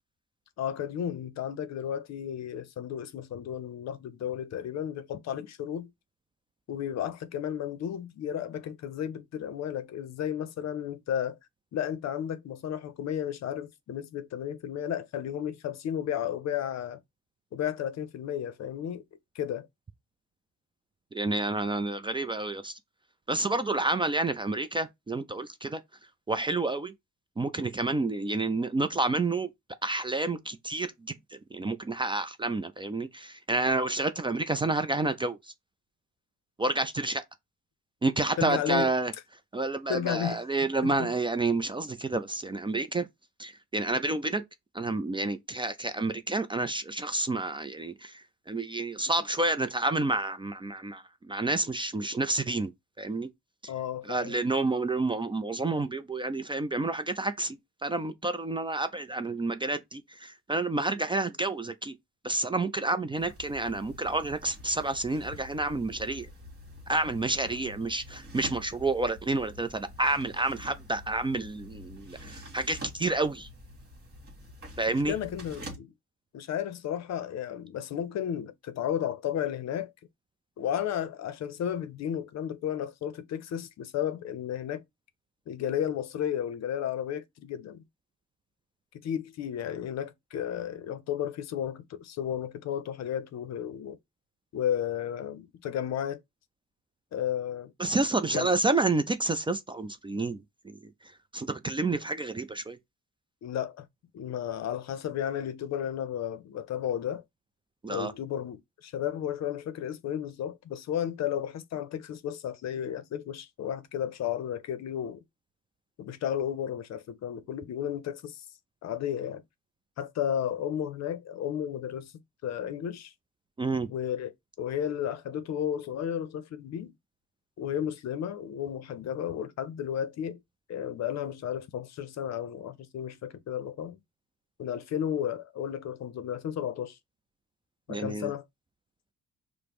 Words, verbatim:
اه كديون، انت عندك دلوقتي صندوق اسمه صندوق النقد الدولي تقريبا، بيحط عليك شروط، وبيبعت لك كمان مندوب يراقبك انت ازاي بتدير اموالك، ازاي مثلا انت، لا انت عندك مصانع حكومية مش عارف بنسبة ثمانين في المية، لا خليهم لي خمسين، وبيع وبيع وبيع ثلاثين في المية، فاهمني كده. يعني انا أنا- غريبه قوي اصلا. بس برضو العمل يعني في امريكا زي ما انت قلت كده هو حلو قوي. ممكن كمان يعني ن- نطلع منه باحلام كتير جدا، يعني ممكن نحقق احلامنا، فاهمني؟ يعني انا لو اشتغلت في امريكا سنه هرجع هنا اتجوز وارجع اشتري شقه، يمكن حتى ترجع بعد ليه؟ كده. لما ترجع ليه؟ يعني لما يعني مش قصدي كده، بس يعني امريكا، يعني انا بيني وبينك انا م- يعني ك... كامريكان انا ش... شخص ما يعني، يعني صعب شويه ان اتعامل مع مع مع, مع... مع ناس مش مش نفس ديني، فاهمني؟ اه آه، فاهم. لانهم لأنهم معظمهم بيبقوا يعني فاهم بيعملوا حاجات عكسي، فانا مضطر ان انا ابعد عن المجالات دي. فانا لما هرجع هنا هتجوز اكيد، بس انا ممكن اعمل هناك، يعني انا ممكن اقعد هناك ست سبع سنين، ارجع هنا اعمل مشاريع. اعمل مشاريع، مش مش مشروع ولا اتنين ولا تلاته، لا اعمل اعمل حبه، اعمل حاجات كتير قوي، المشكلة فاهمني؟ انك انت مش عارف صراحة يعني، بس ممكن تتعود على الطبع اللي هناك. وانا عشان سبب الدين والكلام ده كله انا اخترت تكساس، لسبب ان هناك الجالية المصرية والجالية العربية كتير جدا، كتير كتير يعني هناك. آه، يعتبر في سوبر ماركت- سوبر ماركتات وحاجات و- و- وتجمعات. آه، بس يا اسطى مش انا جم... سامع ان تكساس يا اسطى عنصريين يعني، بس انت بتكلمني في حاجه غريبه شويه. لا، ما على حسب يعني اليوتيوبر اللي انا ب- بتابعه ده، هو اه. يوتيوبر شباب، هو شوية مش فاكر اسمه ايه بالظبط، بس هو انت لو بحثت عن تكساس بس هتلاقي هتلاقي في وش واحد كده بشعر كيرلي و- وبيشتغل اوبر ومش عارف إيه الكلام ده كله، بيقول ان تكساس عادية يعني. حتى امه هناك، امه مدرسة آه، انجلش، امم. و- وهي اللي اخدته وهو صغير وطفلت بيه، وهي مسلمة ومحجبة، ولحد دلوقتي آه، بقالها مش عارف خمستاشر سنة أو عشر سنين، مش فاكر كده الرقم، من ألفين و- أقول لك الرقم بالظبط، من ألفين وسبعتاشر، فكام يعني سنة؟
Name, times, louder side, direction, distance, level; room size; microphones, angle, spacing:
voice 1, 0.6-5.9 6.7-11.3 11.7-17.0 17.5-19.0 19.3-19.7 38.4-38.9 39.9-41.1 53.7-54.3 74.9-75.9 76.3-79.9 80.6-84.8 85.5-87.8 89.0-94.0 94.5-96.2 97.1-97.7 98.3-98.5 103.4-103.9 104.1-107.2 107.9-115.2 116.0-118.4 118.8-119.4 120.0-122.1 122.4-123.1 123.9-124.3 124.6-126.9 127.6-130.4 130.7-134.0 134.6-137.0 137.9-138.4, left 9 dB, 60° left, 0.6 m, -33 dB
voice 2, 21.1-22.8 23.3-25.8 26.3-26.9 27.4-29.5 29.8-35.5 36.6-37.2 38.0-39.1 39.5-43.1 43.4-44.4 44.7-48.1 48.5-52.7 53.0-53.3 53.6-53.7 54.0-61.9 62.2-66.3 66.9-73.5 74.8-75.1 97.8-100.8 101.3-102.8 107.8-108.1 123.6-123.9 137.9-138.3, right 2 dB, 15° right, 0.3 m, -29 dB
sound 1, 63.2-75.8, equal, 35° right, 1.6 m, -47 dB
4.9 x 2.1 x 2.9 m
cardioid pair, 90°, 30 cm